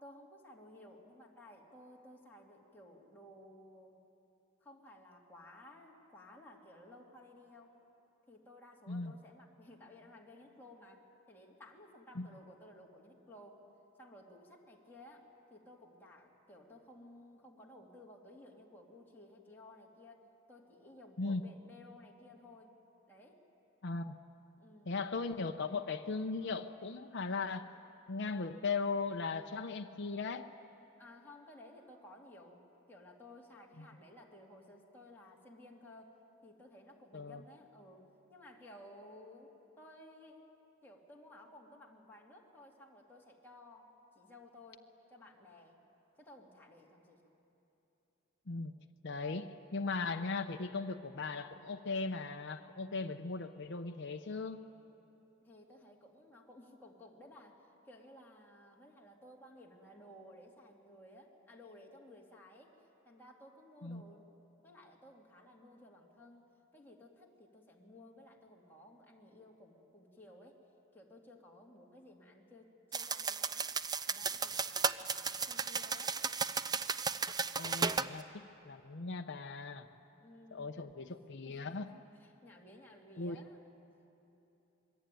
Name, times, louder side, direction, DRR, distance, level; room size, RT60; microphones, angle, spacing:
voice 1, 0.0-4.0 4.6-7.8 8.3-13.6 14.0-22.7 23.1-23.4 24.6-24.9 31.0-32.6 32.9-36.1 36.4-40.5 40.8-45.8 46.1-47.2 55.4-62.7 63.0-64.3 64.6-66.4 66.7-70.6 70.9-76.2 80.2-80.9 81.4-83.6, left 1 dB, 10° left, -3 dB, 2.9 m, -56 dB
voice 2, 23.8-24.2 24.9-27.7 28.1-30.5 33.8-33.9 37.1-37.4 48.5-48.7 49.0-54.7 63.8-64.0 77.6-79.9 80.5-81.9 83.2-83.4, left 4 dB, 55° left, 4 dB, 0.8 m, -38 dB
sound 1, 72.9-78.1, right 5 dB, 20° right, 0.5 m, -35 dB
26.5 x 22.5 x 9.3 m, 2.9 s
head